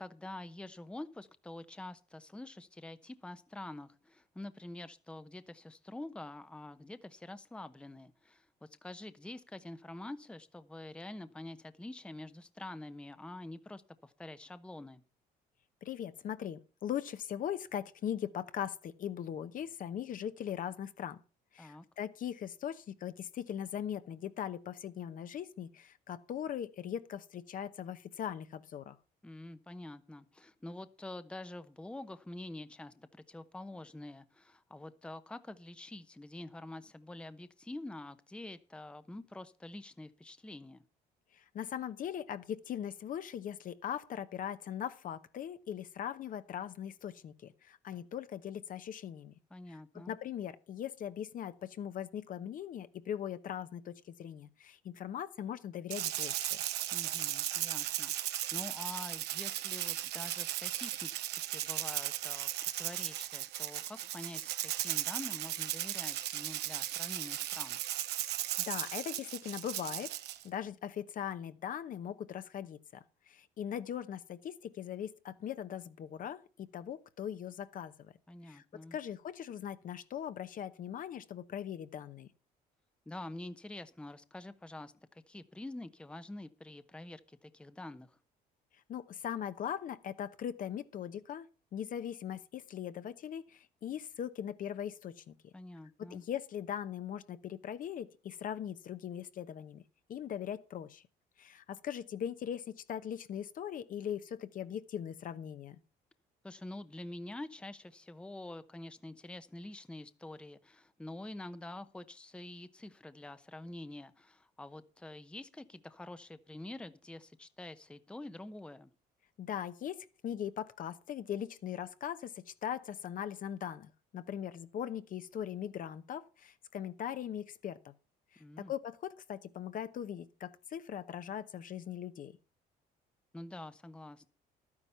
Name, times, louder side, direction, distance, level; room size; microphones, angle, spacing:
voice 1, 0.0-15.0 21.6-21.8 29.2-40.8 49.5-50.2 56.9-58.1 58.5-67.8 78.3-79.0 83.1-88.2 95.5-96.2 106.4-118.9 128.4-128.7 133.3-134.3, left 2 dB, 5° left, 0.7 m, -47 dB
voice 2, 15.8-21.2 21.5-29.0 41.3-49.3 49.7-56.6 68.6-70.2 70.4-78.1 78.4-82.3 88.9-95.3 96.0-99.8 100.1-101.0 101.4-105.8 119.4-127.9 128.6-132.4, left 9 dB, 55° left, 0.9 m, -40 dB
Rattle (instrument), 55.9-70.4, right 13 dB, 80° right, 1.0 m, -36 dB
12.0 x 9.8 x 5.6 m
cardioid pair, 110°, 17 cm